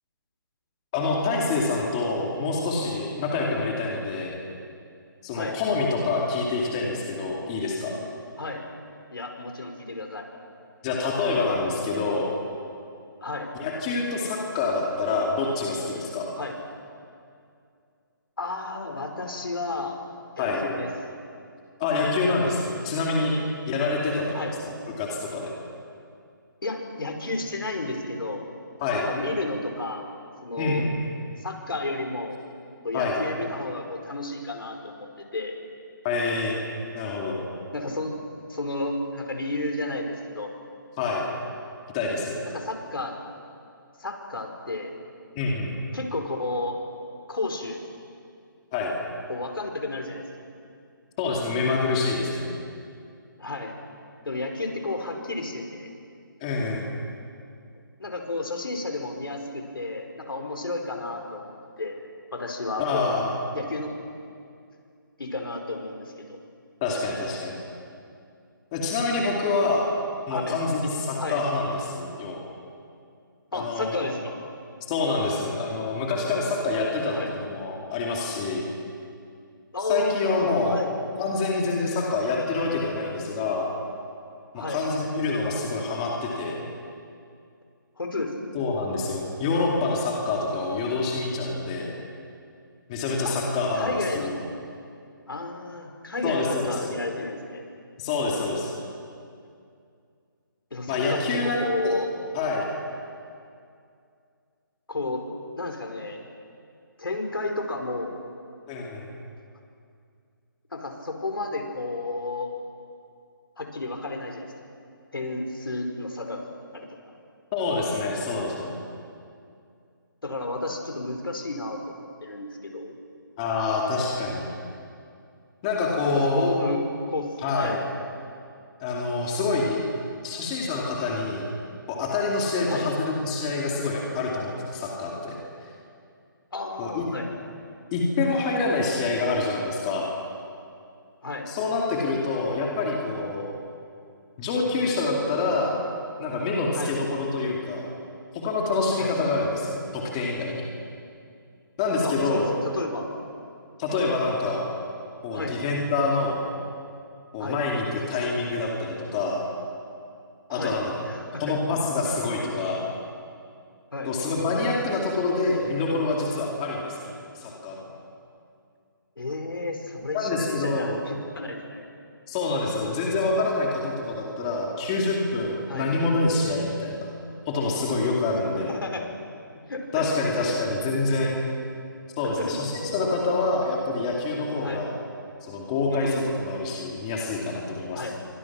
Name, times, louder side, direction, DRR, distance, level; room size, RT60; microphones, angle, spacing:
voice 1, 0.9-4.3 5.2-8.0 10.8-12.3 13.6-16.3 20.4-20.6 21.8-23.4 23.7-25.5 28.8-29.1 30.6-30.9 32.9-33.2 36.0-36.6 36.9-37.4 41.0-41.3 41.9-42.4 45.4-45.7 48.7-48.9 51.2-52.5 56.4-56.9 62.8-63.3 66.8-67.6 68.7-69.9 70.3-72.4 73.5-74.0 74.9-78.6 79.9-80.8 81.2-83.7 84.5-86.6 88.5-92.0 92.9-94.0 96.2-96.9 98.0-98.7 100.9-101.9 102.3-102.7 108.7-109.1 117.5-118.8 123.4-124.5 125.6-126.5 127.4-127.8 128.8-129.8 130.2-131.5 131.9-135.3 136.8-137.1 137.9-140.1 141.5-143.4 144.4-145.8 146.2-147.9 148.3-150.6 151.8-152.5 153.8-154.6 155.2-156.4 157.3-159.4 160.5-160.9 161.4-162.8 164.1-167.9 170.1-171.0 172.3-177.1 177.5-178.7 179.9-181.4 182.2-185.0 185.5-188.0, left 3 dB, 15° left, -2 dB, 2.5 m, -26 dB
voice 2, 9.1-10.3 13.2-13.5 16.4-16.6 18.4-20.0 20.4-20.9 24.3-24.5 26.6-28.5 28.9-30.0 30.4-30.8 31.4-32.4 32.8-35.6 37.7-38.2 38.5-40.5 42.5-43.1 44.0-45.0 45.9-46.8 47.3-47.8 49.3-50.2 53.4-53.8 54.2-55.9 58.0-62.0 62.3-63.1 63.5-63.9 65.2-66.4 70.3-70.6 71.2-71.4 73.5-74.4 77.1-77.3 78.4-78.5 79.7-80.9 84.5-84.8 88.0-88.3 93.2-93.4 93.7-94.3 95.3-97.6 100.7-102.1 104.9-105.3 105.6-106.2 107.0-108.1 110.7-112.5 113.6-114.5 115.1-116.4 116.7-116.9 120.2-122.9 126.1-127.8 132.7-132.9 136.5-137.3 141.2-141.5 146.7-146.9 149.0-149.1 152.0-153.1 155.3-155.6 157.4-157.6 160.5-160.8 161.1-161.6 163.9-164.1 169.2-171.9 175.7-175.9 178.5-179.1 179.7-180.2 181.2-181.3 182.2-182.5 184.5-184.8 185.9-186.2 187.9-188.1, left 2 dB, 85° left, 3 dB, 5.3 m, -32 dB
28.0 x 25.0 x 6.1 m, 2.4 s
hypercardioid pair, 170°, 12 cm